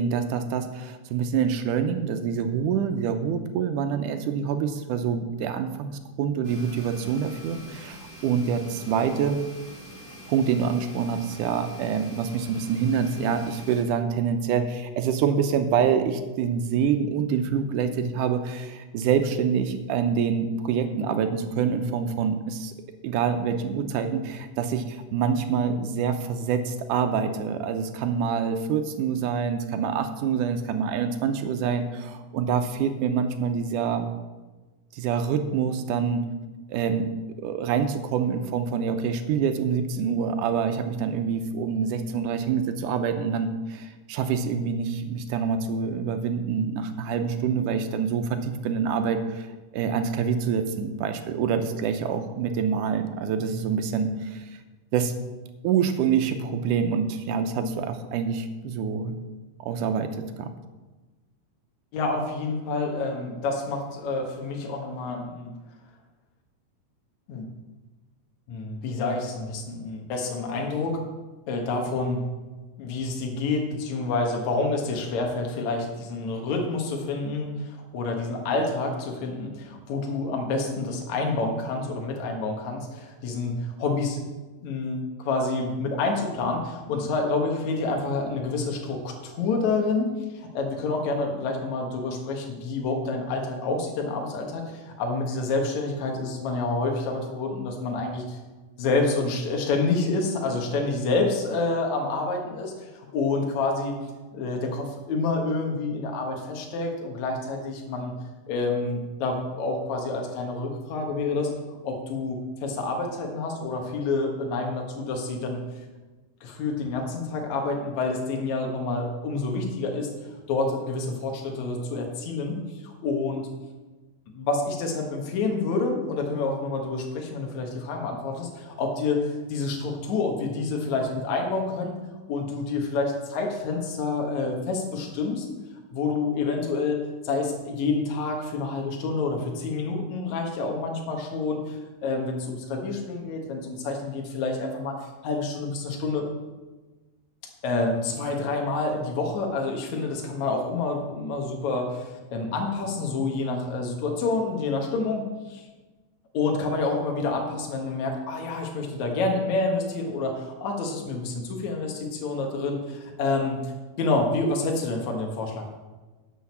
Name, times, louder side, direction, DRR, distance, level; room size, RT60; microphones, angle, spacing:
voice 1, 0.0-9.4 10.3-22.7 23.0-34.1 34.9-36.3 36.7-37.1 37.4-49.5 49.7-54.4 54.9-55.1 55.6-59.1 59.6-60.5, right 7 dB, 80° right, 8 dB, 2.3 m, -26 dB
sound 1, 6.4-13.8, equal, 20° right, 2.8 m, -45 dB
voice 2, 61.9-65.5 67.3-67.5 68.5-71.0 71.5-72.2 72.8-84.2 84.6-98.4 98.8-104.0 104.3-108.1 108.5-111.5 111.8-115.6 116.4-120.1 120.5-123.5 124.3-132.0 132.3-135.5 135.9-137.0 137.2-146.2 147.6-155.7 156.3-163.6 164.0-165.7, left 3 dB, 65° left, 1 dB, 2.7 m, -28 dB
11.5 x 6.3 x 7.2 m, 1.2 s
omnidirectional pair, 3.7 m